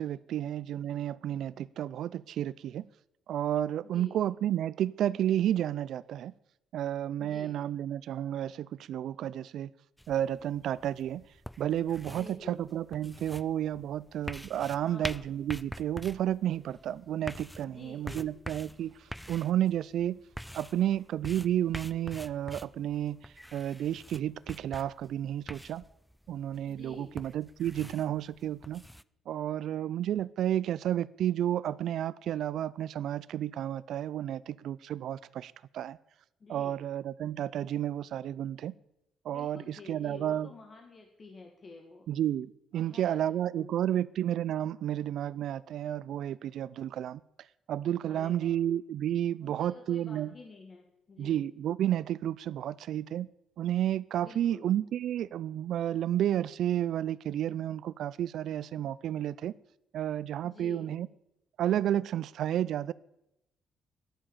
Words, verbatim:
व्यक्ति हैं जिन्होंने अपनी नैतिकता बहुत अच्छी रखी है और उनको जी, अपनी नैतिकता के लिए ही जाना जाता है। अ, मैं जी, नाम लेना चाहूँगा ऐसे कुछ लोगों का जैसे अ, रतन टाटा जी हैं। भले वो बहुत जी, अच्छा जी, कपड़ा पहनते हो या बहुत अ, आरामदायक हाँ, ज़िंदगी जीते हो, वो फ़र्क नहीं पड़ता, वो नैतिकता नहीं है। जी, मुझे लगता है कि उन्होंने जैसे अपने कभी भी उन्होंने अ, अपने अ, देश के हित के खिलाफ कभी नहीं सोचा। उन्होंने लोगों की जी, मदद की जितना हो सके उतना। और मुझे लगता है एक ऐसा व्यक्ति जो अपने आप के अलावा अपने समाज के भी काम आता है, वो नैतिक रूप से बहुत स्पष्ट होता है। और जी, रतन टाटा जी में वो सारे गुण थे और बिल्कुल थे, इसके थे, अलावा वो तो महान व्यक्ति हैं थे वो। जी, और इनके मैं अलावा एक और व्यक्ति मेरे नाम मेरे दिमाग में आते हैं और वो है एपीजे अब्दुल कलाम। अब्दुल अरे कलाम जी वाह! भी उनका बहुत तो कोई न बात ही नहीं है। जी, जी, वो भी नैतिक रूप से बहुत सही थे। उन्हें काफ़ी बिल्कुल। उनके ब लंबे अरसे वाले करियर में उनको काफ़ी सारे ऐसे मौके मिले थे अ, जहाँ पे जी, उन्हें अलग-अलग संस्थाएँ ज़्यादा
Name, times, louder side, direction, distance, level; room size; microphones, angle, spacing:
voice 1, 0.0-2.9 3.3-6.3 6.7-9.7 10.1-11.3 11.6-18.9 19.3-20.2 20.5-23.2 23.5-25.8 26.3-28.8 29.3-36.0 36.5-38.7 39.2-40.5 42.1-47.2 47.7-50.3 51.2-53.3 53.6-59.5 59.9-61.1 61.6-62.9, right 11 dB, 75° right, 0.4 m, -31 dB
voice 2, 3.8-4.2 7.2-7.6 12.1-12.7 14.8-15.3 17.6-18.3 26.7-27.2 36.4-36.8 39.3-42.1 42.7-44.0 48.0-48.6 49.4-51.4 54.2-54.7 60.4-60.9, left 3 dB, 40° left, 1.9 m, -50 dB
sound 1, 10.0-29.0, equal, ahead, 0.4 m, -46 dB
13.0 x 11.5 x 7.2 m
cardioid pair, 90°, 0 cm